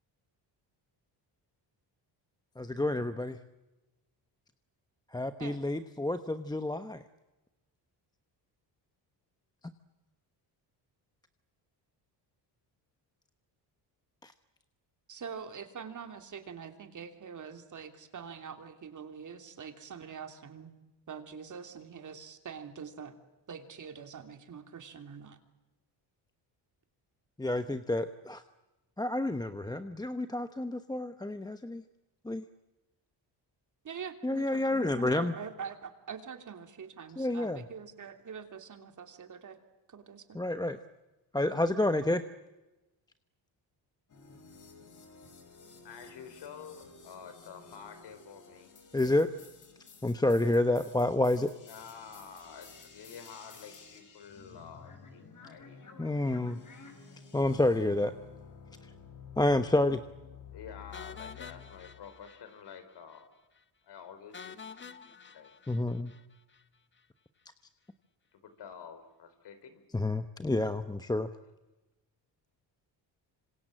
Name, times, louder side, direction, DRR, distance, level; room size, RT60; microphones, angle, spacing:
voice 1, 2.6-3.4 5.1-7.0 14.2-14.3 27.4-28.4 29.0-31.8 32.2-32.4 34.2-35.3 37.2-37.6 40.3-40.8 41.3-42.2 48.9-49.3 50.0-51.5 56.0-56.6 57.3-58.1 59.4-60.0 65.7-66.1 69.9-71.3, left 2 dB, 10° left, 9 dB, 1.0 m, -29 dB
voice 2, 15.1-20.7 21.1-23.1 23.5-25.4 33.8-39.6 39.9-40.4, right 6 dB, 45° right, 7 dB, 3.0 m, -44 dB
sound 1, 44.1-62.1, left 5 dB, 45° left, 5.8 m, -52 dB
voice 3, 45.8-48.7 51.7-55.8 60.5-63.3 63.8-64.8 65.2-65.5 68.3-69.8, left 7 dB, 65° left, 10 dB, 4.6 m, -49 dB
sound 2, 60.9-62.8 63.1-63.2 63.6-63.7 64.3-66.6, left 6 dB, 25° left, 1.3 m, -48 dB
27.0 x 26.5 x 7.6 m, 1.0 s
cardioid pair, 120°, 43 cm